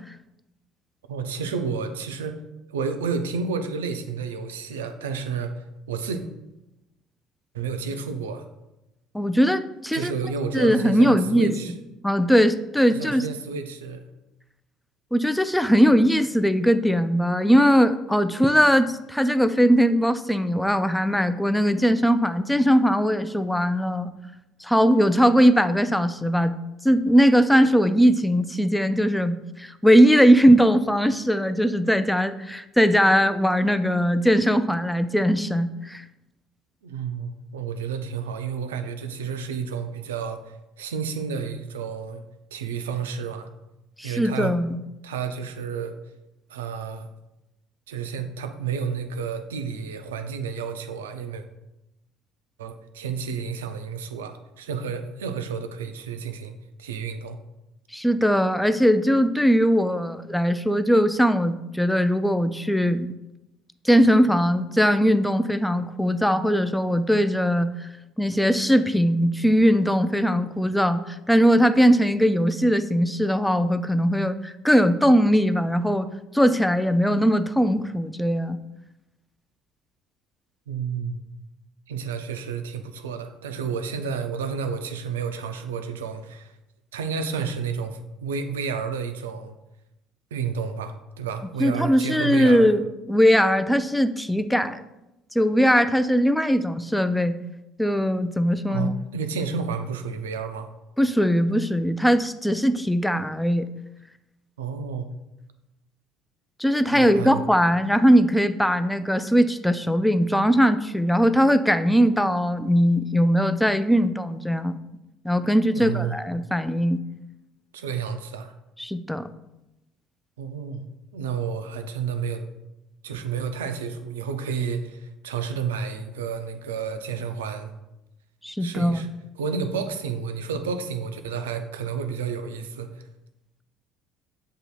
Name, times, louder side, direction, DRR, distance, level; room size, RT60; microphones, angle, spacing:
voice 1, 1.1-2.4 2.7-6.2 7.5-8.4 9.9-11.7 12.9-14.0 36.8-42.2 42.5-43.5 44.0-44.5 45.0-46.0 46.5-47.1 47.9-51.4 52.6-56.5 56.8-57.4 80.7-81.2 81.9-86.5 86.9-89.5 90.3-92.7 98.7-100.7 104.6-105.1 106.9-107.4 115.8-116.2 117.7-118.5 120.4-120.9 121.1-122.4 123.0-127.7 128.6-129.1 129.4-133.0, right 6 dB, 85° right, 9 dB, 0.4 m, -31 dB
voice 2, 9.1-10.1 10.5-11.5 12.0-13.2 15.1-24.1 24.6-26.5 26.8-36.0 44.0-44.8 57.9-63.1 63.8-67.9 68.2-76.1 76.3-78.6 91.6-94.8 95.3-97.4 97.8-98.9 101.0-103.7 106.6-114.8 115.2-117.0 118.8-119.3 128.4-129.1, equal, 5° left, 11 dB, 0.3 m, -20 dB
7.7 x 2.8 x 2.4 m, 0.95 s
hypercardioid pair, 60°, 0 cm